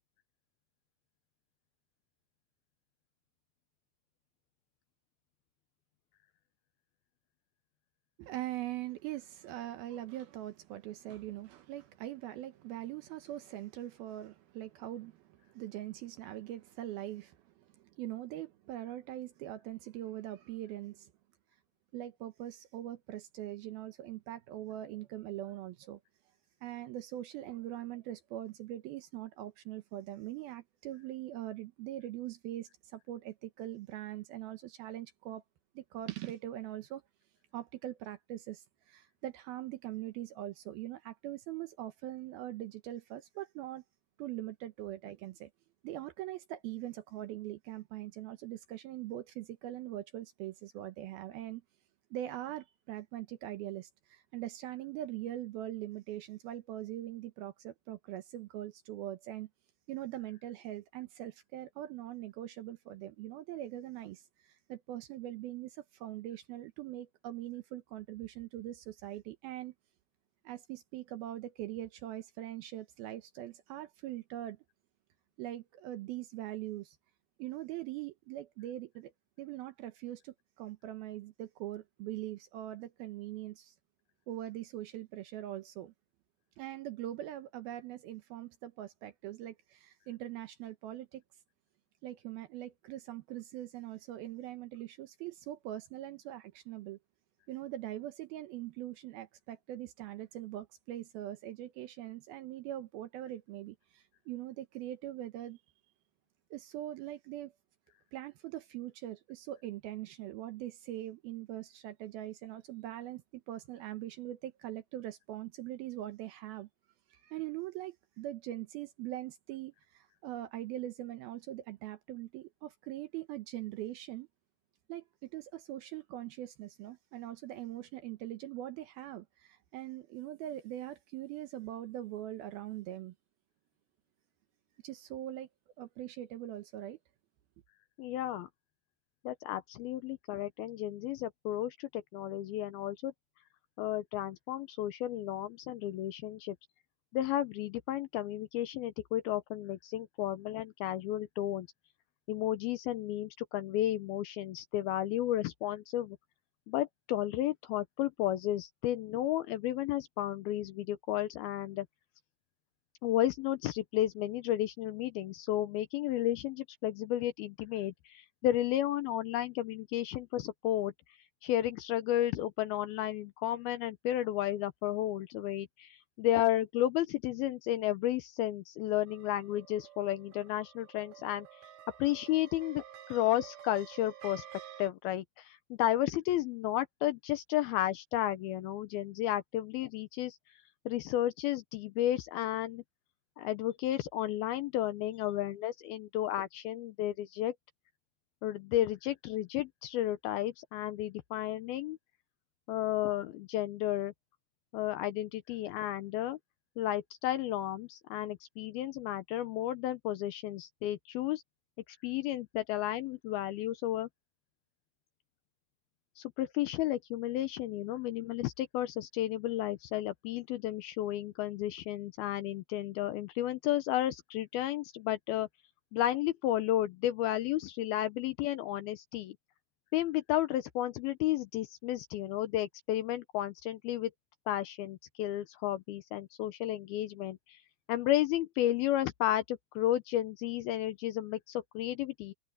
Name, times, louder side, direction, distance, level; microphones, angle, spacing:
voice 1, 8.2-21.1 21.9-26.0 26.6-35.4 35.8-37.0 37.5-43.8 44.2-45.5 45.8-51.6 52.1-59.5 59.9-69.7 70.4-74.6 75.4-77.0 77.4-79.1 79.4-83.7 84.3-85.9 86.6-91.2 92.0-97.0 97.5-105.6 106.5-107.5 108.1-116.7 117.1-124.3 124.9-133.1 134.8-135.5 135.8-137.0, right 14 dB, 75° right, 2.5 m, -42 dB
voice 2, 138.0-138.5 139.3-143.1 143.8-146.6 147.1-151.7 152.3-156.2 156.7-161.9 163.0-170.9 171.4-175.9 176.2-181.5 182.0-184.4 184.8-190.4 190.9-192.8 193.4-197.5 198.4-202.0 202.7-204.1 204.7-206.4 206.8-211.4 212.0-214.1 216.2-225.5 225.9-229.4 229.9-234.1 234.5-237.4 237.9-242.3, left 13 dB, 75° left, 2.4 m, -32 dB
sound 1, 179.1-184.9, right 11 dB, 90° right, 4.8 m, -51 dB
omnidirectional pair, 4.9 m